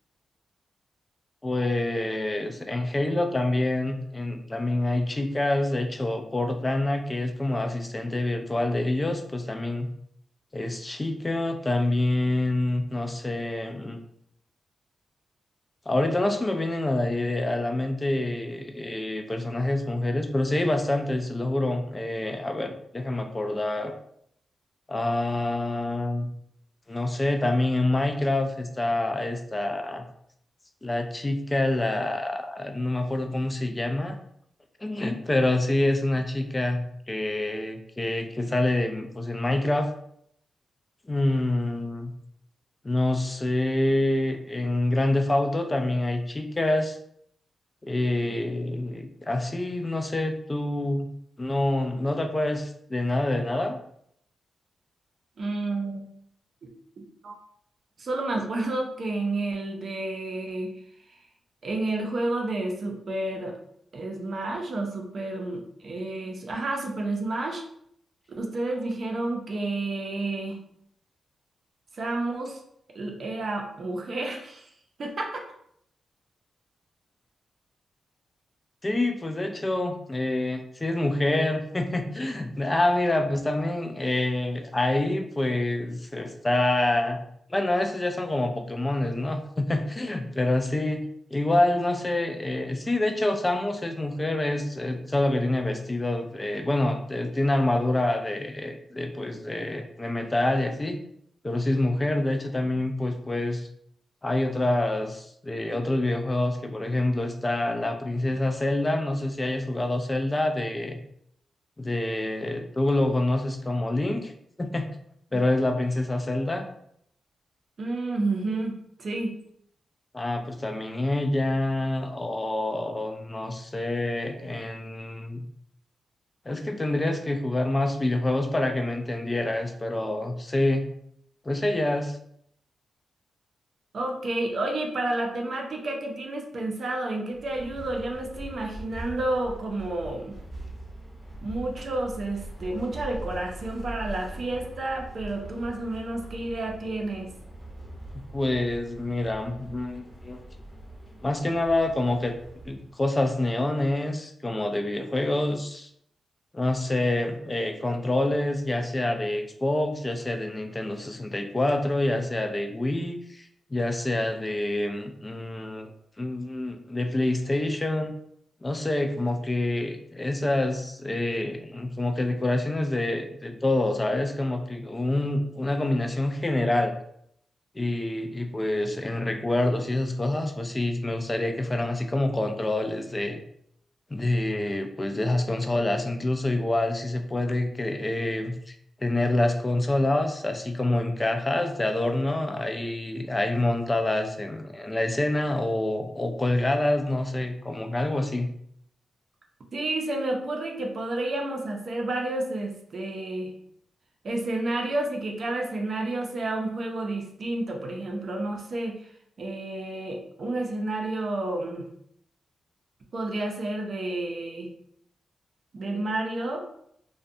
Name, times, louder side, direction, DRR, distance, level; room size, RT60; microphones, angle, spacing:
voice 1, 1.4-9.9 10.5-14.0 15.9-23.9 24.9-26.3 26.9-30.1 30.8-34.2 34.8-39.9 41.1-42.1 42.8-47.0 47.8-51.1 51.4-53.8 78.8-87.2 87.5-91.0 91.3-101.0 101.4-103.7 104.2-111.0 111.8-114.3 114.6-114.9 115.3-116.7 120.1-125.5 126.5-130.9 131.5-132.2 148.3-150.4 151.2-152.4 152.6-155.9 156.5-165.9 166.2-168.1 168.6-176.9 177.8-183.4 184.1-188.7 189.0-198.5, left 1 dB, 25° left, 5 dB, 0.3 m, -27 dB
voice 2, 55.4-56.0 56.6-56.7 57.0-57.4 58.0-60.8 61.6-63.6 63.9-67.6 68.4-70.6 71.9-72.6 72.9-74.7 75.0-75.5 115.3-115.4 117.8-119.3 133.9-140.4 141.4-147.3 199.7-203.5 204.2-209.1 209.4-211.9 213.1-214.7 215.7-216.7, right 2 dB, 55° right, 2 dB, 0.5 m, -30 dB
sound 1, 137.3-153.1, right 1 dB, 5° left, 0.7 m, -42 dB
2.5 x 2.1 x 2.6 m, 0.70 s
cardioid pair, 80°, 0 cm